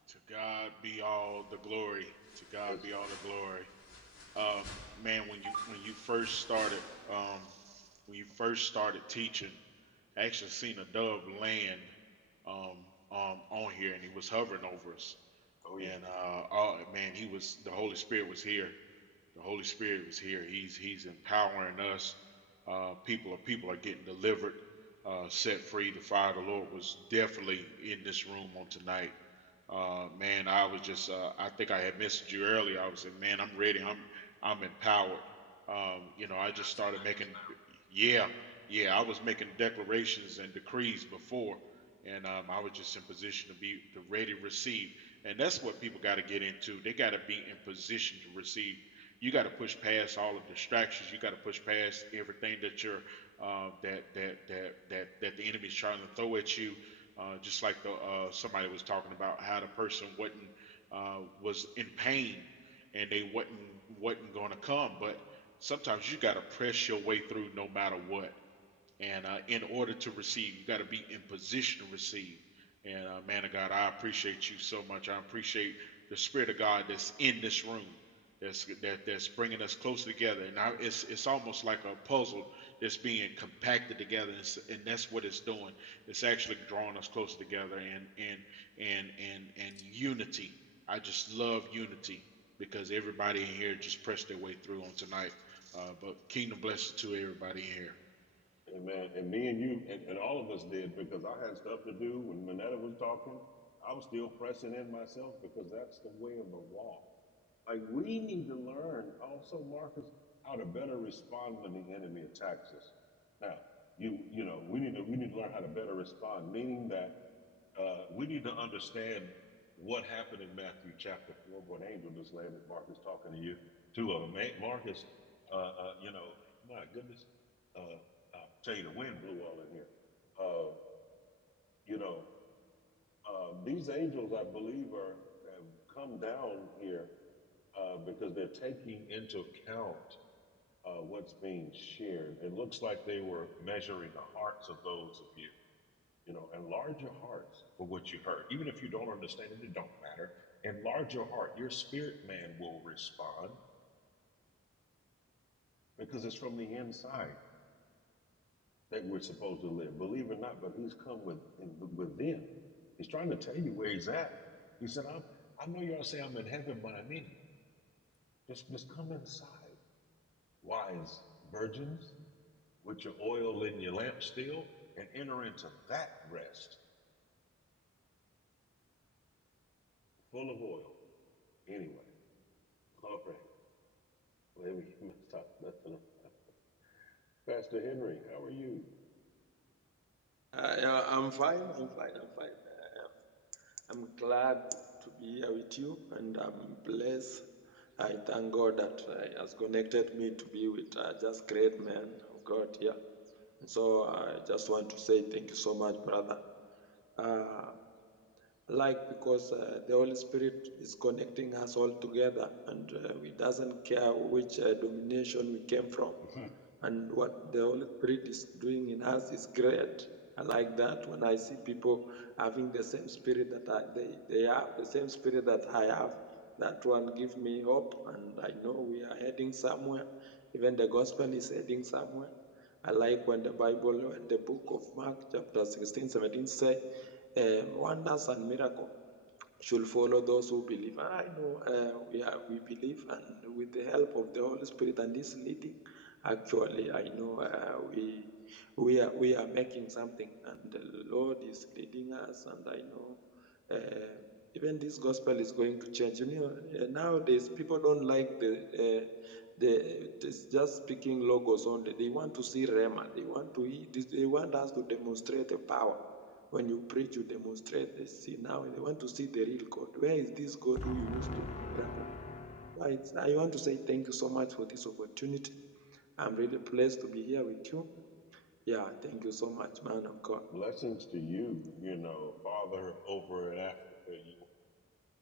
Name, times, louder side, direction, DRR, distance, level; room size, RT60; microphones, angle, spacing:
voice 1, 0.1-3.7 4.3-4.7 5.0-9.5 10.2-11.9 12.4-15.1 15.8-18.7 19.4-22.1 22.7-24.5 25.0-29.1 29.7-35.2 35.7-37.4 37.9-41.6 42.0-68.3 69.0-77.9 78.4-90.5 90.9-92.2 92.7-97.9, right 5 dB, 30° right, 9 dB, 0.3 m, -37 dB
sound 1, 1.2-1.7 2.0-7.3 7.6-7.7, left 2 dB, 50° left, 3.5 m, -51 dB
voice 2, 2.6-3.1 15.6-16.0 36.3-37.5 98.7-103.4 103.8-107.0 107.7-110.1 110.4-112.9 113.4-113.6 114.0-117.1 117.7-119.3 119.8-121.2 121.5-123.6 123.9-125.0 125.5-126.3 126.6-127.2 127.7-128.0 128.3-129.9 130.4-130.8 131.9-132.3 133.2-135.2 135.4-137.1 137.7-140.0 140.8-145.5 146.3-150.3 150.6-153.6 156.0-157.3 158.9-162.6 163.0-164.3 164.8-165.2 165.6-167.4 168.5-169.8 170.6-172.1 172.8-174.6 175.0-176.7 180.3-180.9 181.7-182.0 183.0-183.5 184.6-186.0 186.8-187.2 187.5-188.9 216.3-216.5 270.8-272.8 280.5-284.4, left 3 dB, 30° left, 7 dB, 0.4 m, -42 dB
voice 3, 190.5-193.1 193.9-194.7 195.2-197.4 198.0-202.9 203.6-206.4 207.2-207.7 208.7-216.1 216.8-219.9 220.4-226.1 226.6-230.0 230.5-232.3 232.8-237.1 237.4-238.9 239.6-253.2 253.7-254.2 254.5-265.9 266.5-271.3 271.7-271.9 272.8-275.4 276.2-277.8 278.7-280.4, right 4 dB, 80° right, 9 dB, 0.6 m, -34 dB
21.0 x 12.5 x 2.3 m, 2.2 s
head